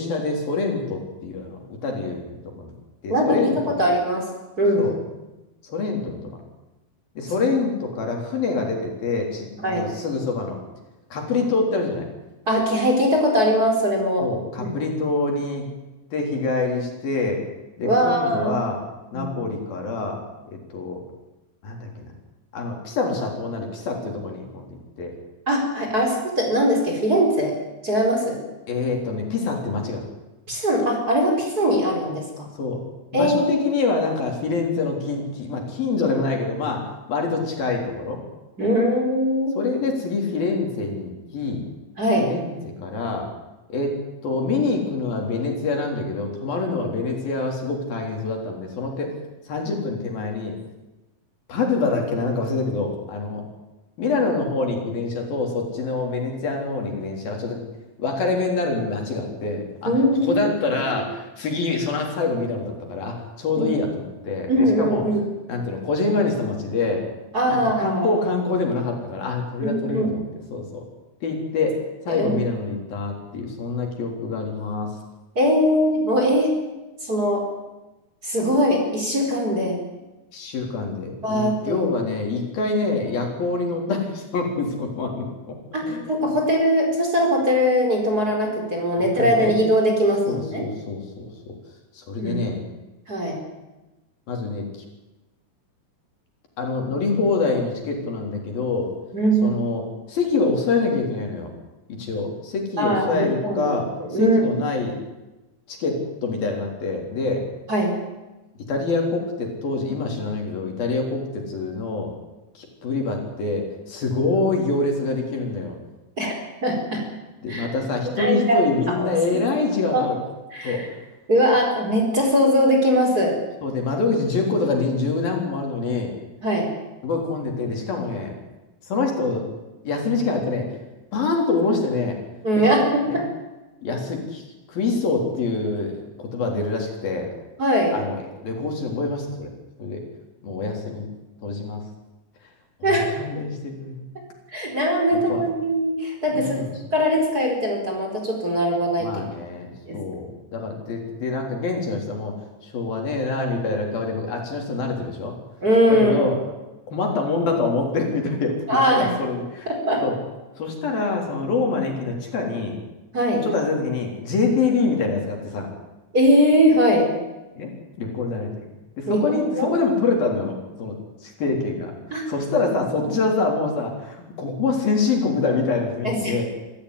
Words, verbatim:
こちらでソレントっていう歌でいうところなんか見たことあります。うん、ソレントとかでソレントから船が出てて、はい、すぐそばのカプリ島ってあるじゃない。あ、はい、聞いたことあります。それもカプリ島に行って日帰りして、で今度はナポリからえっとなんだっけな、あのピサのシャトーなるピサっていうところに行って、あ、はい、あそこって何ですっけ、フィレンツェ違います？えーっとね、ピサって間違う。ピサの、あ、あれはピサにあるんですか？そう。場所的にはなんかフィレンツェの近、まあ、近所でもないけど、まあ割と近いところ。うん。それで次フィレンツェに行き、はい、フィレンツェからえー、っと見に行くのはベネツィアなんだけど、泊まるのはベネツィアはすごく大変そうだったので、その手さんじゅっぷん手前にパドゥバだっけな、なんか忘れたけど、あのミラノの方に行く電車とそっちのベネツィアの方に行く電車はちょっと分かれ目になる街があって、あ、ここだったら次その後最後ミラノだったからちょうどいいなと思って、でしかもなんていうの、こじんまりした街で観光観光でもなかったから、あ、これが取れると思って、そうそうって言って最後ミラノに行ったっていう、そんな記憶があります。えー、もうえー、そのすごいいっしゅうかんでいっしゅうかんで要はね、一回ね夜行に乗ったりしたんですよ。あ、なんかホテル、そしたらホテルに泊まらなくても寝てる間に移動できますもんね。そうそうそうそう。それでね、はい、まずね、あの乗り放題のチケットなんだけど、うん、その席は押さえなきゃいけないのよ。一応席を押さえるか、席のないチケットみたいなのがあって、で、はい、イタリア国鉄、当時今知らないけどイタリア国鉄の切符売り場ってすごい行列ができるんだよ。でまたさ、一人一人みんなえらい違うの。そう、うわ、めっちゃ想像できます。そうで、窓口じゅっことかでじゅう何個もあるのに、はい、すごい混んでて、でしかもね、その人休み時間あってね、パーンと下ろしてね、うん、安いクイソーっていう言葉が出るらしくて、はい、あのレコードで覚えました。それそれでもうお休み閉じます。なるほど。だってそこからで使えるってのとはまたちょっと並ばないといけないです。そうだからで、でなんか現地の人も昭和ねえなみたいな顔で、あっちの人慣れてるでしょ。うん。だけど困ったもんだと思ってるみたいな。ああ。そしたらそのローマの駅の地下に、はい、ちょっと歩いた時に ジェーティービー みたいなやつがあってさ。ええー、はい。え、旅行じゃないんだけど。でそこにそこでも取れたんだよ。その指定券が。そしたらさ、そっちはさ、もうさ、ここは先進国だみたいな雰囲気で、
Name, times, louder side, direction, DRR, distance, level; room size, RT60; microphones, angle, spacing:
voice 1, 0.0-2.3 2.6-2.7 3.0-3.8 4.8-5.0 5.6-6.4 7.2-10.6 11.1-12.1 14.2-15.7 16.1-17.4 17.8-18.8 19.1-20.2 20.5-21.0 21.6-22.1 22.5-25.1 28.7-30.0 32.6-32.8 33.1-38.2 39.6-41.6 42.2-42.5 42.8-43.3 43.7-43.9 44.2-49.1 49.5-50.6 51.5-53.4 54.0-57.6 58.0-59.9 60.2-65.0 65.5-67.1 67.5-70.2 70.5-70.8 71.2-74.9 80.3-85.6 85.8-86.3 89.2-89.6 90.3-91.6 91.9-92.6 94.3-94.7 96.6-98.9 99.4-99.8 100.1-101.5 102.0-105.0 105.7-107.4 108.7-112.1 112.6-115.7 117.4-120.2 120.6-120.8 123.6-126.1 127.0-128.3 128.9-129.4 129.8-130.7 131.1-132.2 132.5-132.6 133.1-133.2 133.8-134.4 134.7-137.3 137.9-138.2 138.4-139.5 139.8-140.0 140.4-141.1 141.4-141.8 142.8-144.0 145.3-145.4 146.3-146.7 149.0-149.7 149.9-152.3 152.6-155.3 155.9-156.4 156.9-158.6 158.9-159.7 160.0-160.2 160.6-162.8 163.4-165.7 167.6-167.7 168.0-168.6 169.0-176.4, left 3 dB, 65° left, 2 dB, 5.5 m, -25 dB
voice 2, 3.1-4.2 4.6-4.9 9.6-9.9 12.5-14.3 14.6-14.7 17.8-18.5 19.1-19.3 25.5-27.6 27.8-28.4 30.5-32.5 33.1-33.7 38.6-39.6 42.0-42.3 59.8-60.5 63.6-63.7 64.5-65.2 67.3-68.1 69.6-70.1 72.1-72.4 75.3-76.5 77.0-77.4 78.2-79.8 81.2-81.9 85.7-90.7 92.2-92.5 93.1-93.4 99.1-99.6 102.8-103.7 104.0-104.4 107.7-107.9 116.2-116.3 116.6-117.0 117.5-117.7 118.2-118.6 119.0-119.1 119.9-120.0 120.5-120.9 121.3-123.4 126.4-126.7 132.4-133.3 137.6-138.0 142.8-143.1 144.5-146.6 146.9-149.1 149.9-150.0 155.6-156.2 158.7-159.1 159.7-160.0 163.1-163.5 166.1-167.1 169.1-169.2 169.5-169.7 172.1-172.2 173.0-173.1 176.0-176.3, equal, 25° right, 1 dB, 4.8 m, -21 dB
25.0 x 14.5 x 9.8 m, 1.0 s
omnidirectional pair, 4.5 m